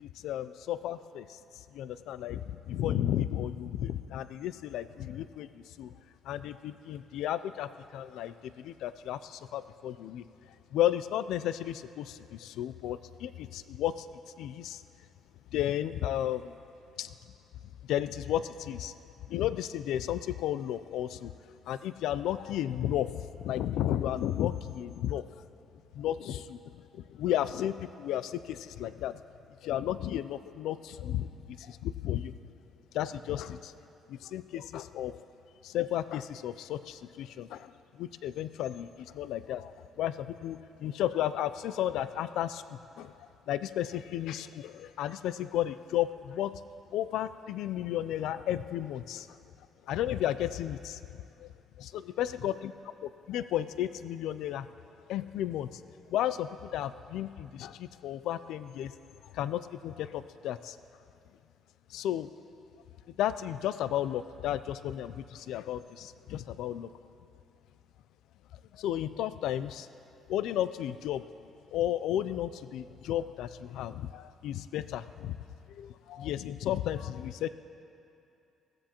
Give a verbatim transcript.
it's um, suffer first. You understand, like before you reap or you reap, and they just say like you reap where you sow. And they, in the average African life, they believe that you have to suffer before you reap. Well, it's not necessarily supposed to be so, but if it's what it is, then um, then it is what it is. You know, this thing, there is something called luck also. And if you are lucky enough, like if you are lucky enough not to, we have seen people, we have seen cases like that. If you are lucky enough not to, it is good for you. That's just it. We've seen cases of, several cases of such situation, which eventually is not like that. While some people, in short, we have, I've seen someone that after school, like this person finished school, and this person got a job worth over three million naira every month. I don't know if you are getting it. So the person got a job of three point eight million naira every month. While some people that have been in the street for over ten years cannot even get up to that. So that is just about luck. That's just what I'm going to say about this. Just about luck. So in tough times, holding on to a job or holding on to the job that you have is better. Yes, in tough times, we said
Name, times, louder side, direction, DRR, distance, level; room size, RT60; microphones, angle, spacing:
voice 1, 0.0-5.9 6.2-14.1 14.4-14.8 15.5-16.6 17.0-17.1 17.9-18.9 19.3-21.3 21.7-25.2 25.9-29.2 29.6-31.3 31.6-32.3 32.9-33.7 34.1-35.2 35.6-43.1 43.5-46.5 46.9-49.4 49.9-51.5 51.8-52.7 53.3-54.7 55.1-55.8 56.1-58.9 59.2-60.8 61.9-62.3 63.2-66.9 68.7-69.9 70.3-71.3 71.7-75.4 75.7-77.5, left 12 dB, 80° left, 13 dB, 0.3 m, -33 dB
21.0 x 15.5 x 2.9 m, 2.7 s
cardioid pair, 165°, 0 cm